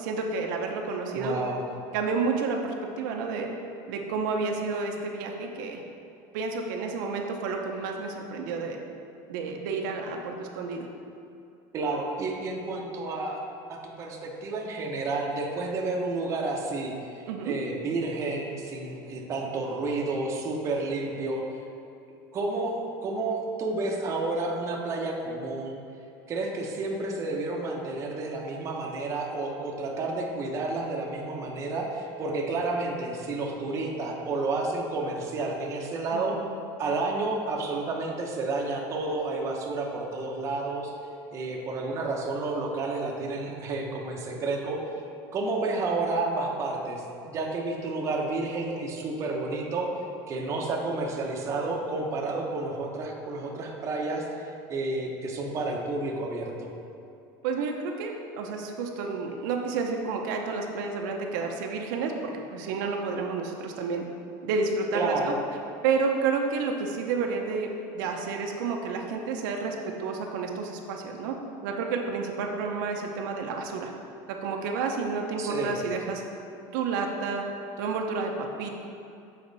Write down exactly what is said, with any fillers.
Siento que el haberlo conocido Guau. cambió mucho la perspectiva, ¿no? De de cómo había sido este viaje, que pienso que en ese momento fue lo que más me sorprendió de de de ir a a Puerto Escondido. Claro, y y en cuanto a a tu perspectiva en general, después de ver un lugar así, Ujú. eh, virgen, sin, eh, tanto ruido, súper limpio, ¿cómo cómo tú ves ahora una playa común? ¿Crees que siempre se debieron mantener de la misma manera o o tratar de cuidarlas de la misma manera? Porque claramente, si los turistas o lo hacen comercial en ese lado, Ujú. al año absolutamente se daña todo, hay basura por todos lados, eh, por alguna razón los locales la tienen, eh, como en secreto. ¿Cómo ves ahora ambas partes? Ya que viste un lugar virgen y súper bonito que no se ha comercializado comparado con las otras con las otras playas, eh, que son para el público abierto. Pues mira, creo que, o sea, es justo, no quisiera decir como que: "Ay, todas las playas deberían de quedarse vírgenes", porque, pues, si no, no podremos nosotros también de disfrutarlas, ¿no? Claro. Pero creo que lo que sí deberían de de hacer es como que la gente sea respetuosa con estos espacios, ¿no? O sea, creo que el principal problema es el tema de la basura. O sea, como que vas y no te importa si Sí. dejas tu lata, tu envoltura de papi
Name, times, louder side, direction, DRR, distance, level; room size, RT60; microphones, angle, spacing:
voice 1, 0.0-1.4 1.9-3.5 3.9-5.8 6.3-8.8 9.3-10.9 17.3-17.5 36.1-36.5 57.4-64.1 64.4-65.3 65.8-67.7 67.9-71.4 71.6-73.9 74.4-76.2 76.7-77.4 77.8-78.9, right 4 dB, 80° right, 2 dB, 0.7 m, -30 dB
voice 2, 1.1-1.6 11.7-13.4 13.7-21.4 22.3-25.8 26.3-36.4 36.8-40.9 41.3-44.8 45.3-49.9 50.3-54.4 54.7-56.7 64.9-65.4 75.4-75.7, right 3 dB, 30° right, -1 dB, 0.7 m, -30 dB
7.2 x 4.2 x 4.0 m, 2.6 s
cardioid pair, 155°, 10 cm